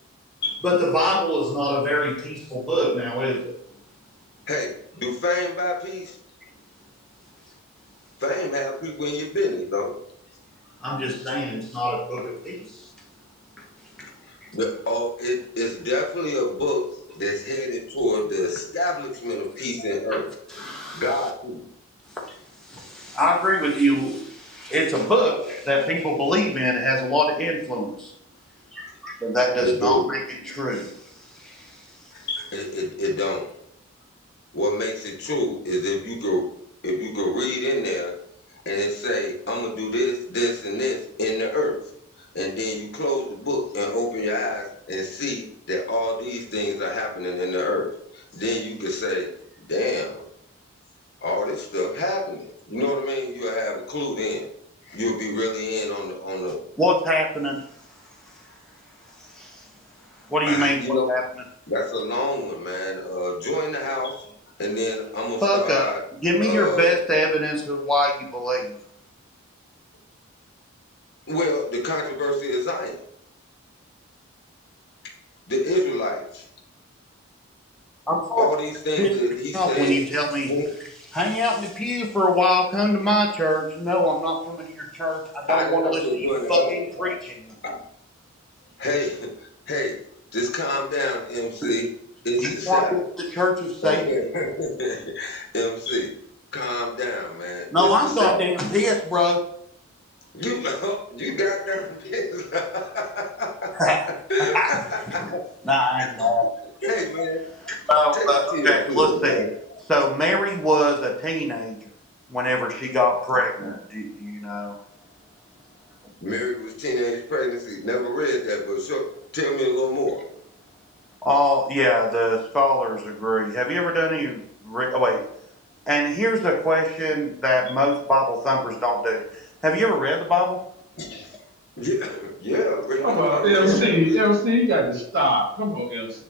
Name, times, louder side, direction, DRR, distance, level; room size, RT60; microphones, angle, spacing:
voice 1, 0.6-3.6 10.8-12.7 20.1-20.2 20.6-21.0 22.7-28.1 28.7-30.2 30.5-31.0 31.4-31.6 56.8-57.6 59.4-59.6 60.3-60.8 61.1-61.2 65.4-65.9 66.2-68.7 78.1-78.5 79.0-79.1 79.5-80.5 81.1-86.0 86.5-87.3 92.4-93.0 93.3-94.0 97.7-99.4 103.8-104.0 104.5-104.7 105.2-105.3 105.6-106.4 107.9-109.4 109.9-111.8 112.3-114.7 121.2-125.2 125.9-130.6 133.6-133.9, left 1 dB, 5° left, -3 dB, 1.4 m, -23 dB
voice 2, 4.5-6.2 8.2-10.0 14.3-20.3 20.9-21.7 28.8-29.0 29.6-30.1 32.1-33.5 34.5-36.5 36.8-38.2 38.7-41.8 42.2-50.3 51.2-54.5 54.8-56.6 60.4-61.2 61.7-64.3 64.6-66.0 66.4-67.0 71.3-73.0 75.0-75.1 75.5-76.5 78.4-80.0 80.5-80.8 85.5-87.2 87.6-87.8 88.8-92.0 92.2-93.1 93.8-96.2 96.5-98.5 100.3-103.9 104.3-105.5 106.0-106.1 106.8-107.5 108.1-109.6 113.6-113.7 116.2-120.2 127.8-127.9 130.9-131.3 131.8-134.3, left 1 dB, 50° left, -1 dB, 2.0 m, -26 dB
voice 3, 133.0-136.2, equal, 50° right, -1 dB, 2.1 m, -21 dB
10.0 x 4.1 x 3.0 m, 0.70 s
head